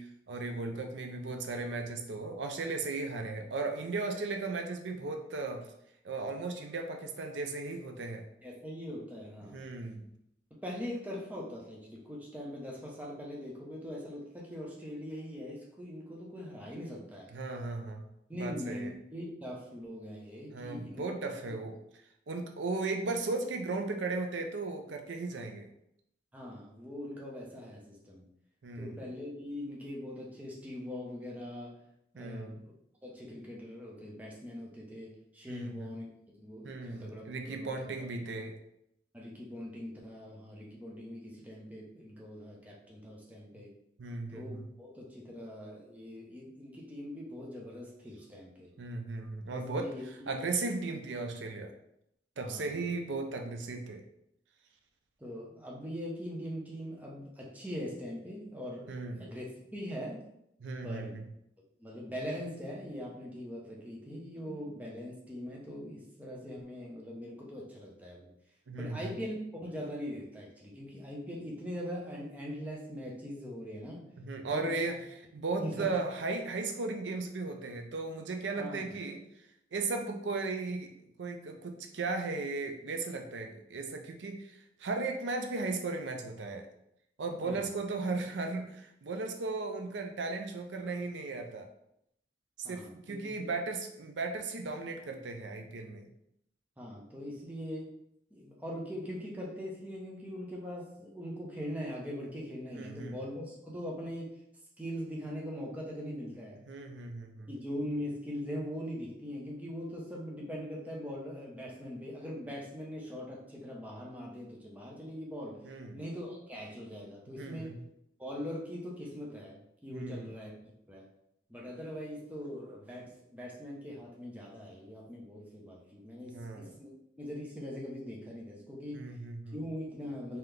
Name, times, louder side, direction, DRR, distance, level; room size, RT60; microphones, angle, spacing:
voice 1, 0.0-5.7 6.0-8.2 9.5-10.1 17.3-18.0 18.3-18.9 20.5-21.8 22.3-25.7 28.6-29.0 32.2-32.6 35.5-35.9 36.6-38.6 44.0-44.6 48.8-49.9 50.3-51.7 52.4-54.0 58.9-59.3 60.6-61.2 64.5-64.6 68.7-69.1 74.2-75.0 75.3-79.2 79.7-80.9 81.2-86.7 87.2-91.7 92.7-96.1 102.8-103.2 106.7-107.5 115.6-116.0 117.4-117.8 119.9-120.3 126.3-126.7 128.9-129.5, right 3 dB, 85° right, 4 dB, 0.5 m, -36 dB
voice 2, 8.4-9.6 10.5-17.3 18.3-21.1 21.5-21.6 26.3-28.2 28.8-31.8 32.1-32.7 33.0-36.1 36.4-38.1 39.1-43.7 44.3-48.7 49.5-50.1 52.4-52.7 55.2-60.2 60.8-61.2 61.8-68.3 68.7-74.0 74.5-74.7 75.4-75.9 78.6-78.9 87.4-87.7 92.6-93.5 96.8-97.9 98.3-104.3 104.8-106.6 107.5-115.7 115.9-117.8 118.2-121.1 121.5-126.9 127.2-129.0 129.5-130.4, equal, 10° right, -4 dB, 0.8 m, -41 dB
3.8 x 2.9 x 3.3 m, 0.77 s
head